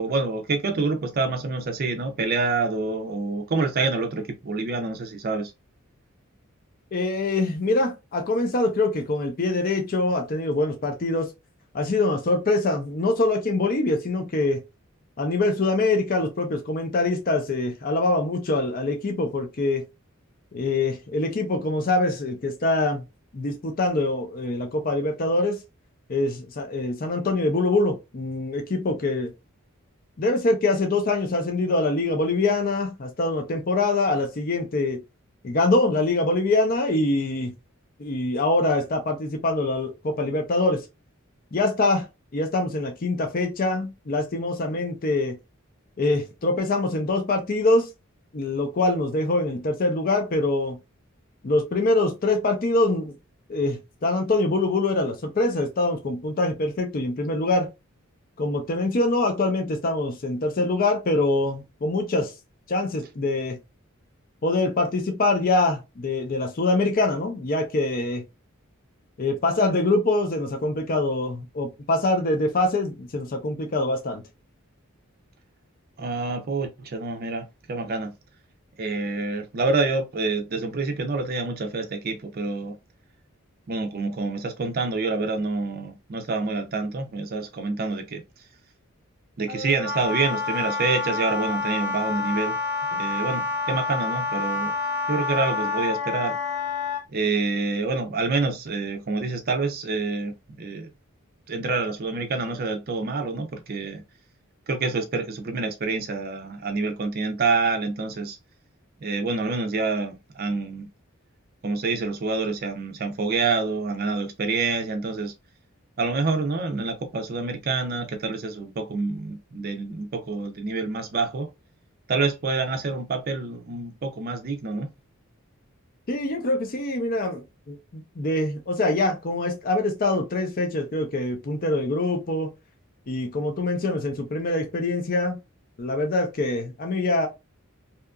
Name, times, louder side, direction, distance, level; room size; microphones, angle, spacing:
voice 1, 0.0-5.5 76.0-78.1 78.8-82.7 83.7-88.2 89.4-92.6 92.9-94.7 95.1-96.4 97.1-100.3 100.6-100.9 101.5-104.0 104.7-108.4 109.0-110.9 111.6-115.3 116.0-121.5 122.1-124.9, right 3 dB, 45° right, 0.5 m, -27 dB
voice 2, 6.9-11.3 11.7-14.6 15.2-19.8 20.5-23.0 23.3-25.6 26.1-29.3 30.2-35.0 35.4-37.5 38.0-40.9 41.5-42.1 42.3-45.4 46.0-47.9 48.3-50.8 51.4-53.1 53.5-57.7 58.4-62.3 62.7-63.6 64.4-68.2 69.2-74.2 126.1-132.5 133.1-135.4 135.8-137.3, left 2 dB, 45° left, 0.5 m, -24 dB
Wind instrument woodwind instrument, 89.5-97.0, left 4 dB, 80° left, 1.6 m, -28 dB
2.8 x 2.4 x 2.3 m
head